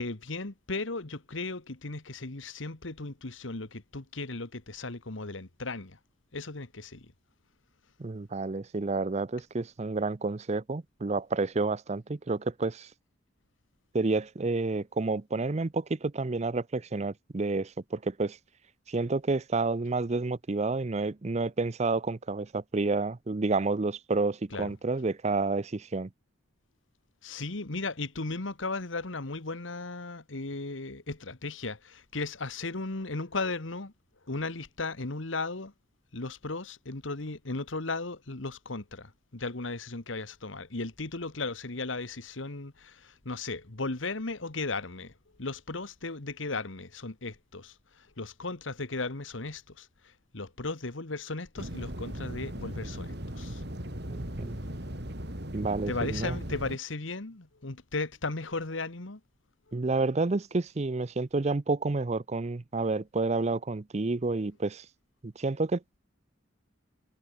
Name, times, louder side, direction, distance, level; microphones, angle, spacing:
voice 1, 0.0-6.0 6.3-7.1 24.5-24.7 27.2-33.9 34.3-35.7 36.1-53.6 55.9-59.2, left 3 dB, 75° left, 1.7 m, -36 dB
voice 2, 8.0-12.9 13.9-18.4 18.9-26.1 54.1-54.6 55.5-56.4 59.7-64.9 65.2-66.0, right 3 dB, 35° right, 0.6 m, -30 dB
sound 1, 51.6-56.8, equal, 55° right, 5.8 m, -38 dB
head